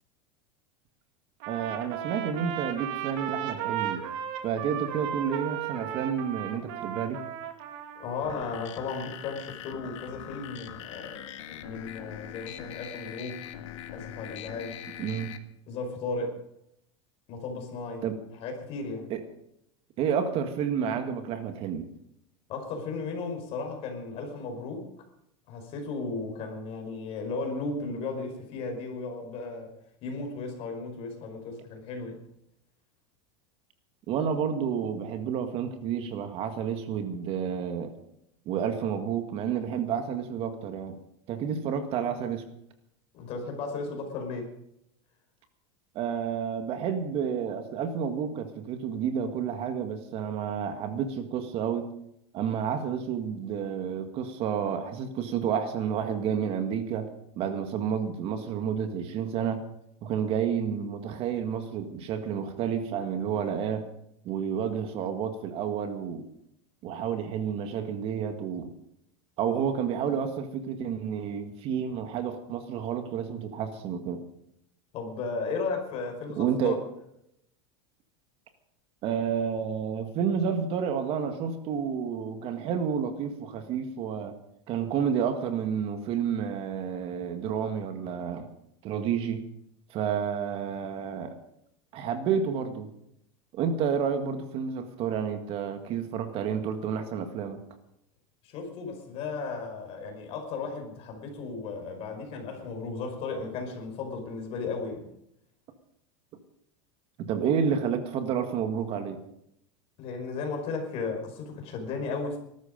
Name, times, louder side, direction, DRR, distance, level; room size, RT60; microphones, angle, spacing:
Trumpet, 1.4-8.3, right 10 dB, 55° right, 2.3 m, -35 dB
voice 1, 1.5-4.0 4.4-7.2 15.0-15.4 18.0-18.2 19.1-19.2 20.0-21.9 34.1-37.9 38.5-41.0 41.3-42.4 46.0-51.9 52.3-57.1 57.4-59.6 60.0-63.9 64.2-66.2 66.8-68.7 69.4-74.2 76.4-76.8 79.0-84.3 84.7-88.5 88.8-89.4 89.9-91.3 91.9-92.9 93.5-97.6 107.3-109.2, right 7 dB, 40° right, 7 dB, 1.9 m, -30 dB
voice 2, 8.0-13.4 13.9-14.8 15.7-16.4 17.3-18.0 18.4-19.1 22.5-24.9 25.5-29.7 30.0-32.2 43.1-44.5 74.9-76.8 98.4-105.1 110.0-112.4, left 4 dB, 40° left, 3 dB, 5.1 m, -35 dB
sound 1, 8.2-15.4, left 11 dB, 80° left, 1.8 m, -42 dB
20.0 x 13.0 x 5.3 m, 0.76 s
supercardioid pair, 155°, 15 cm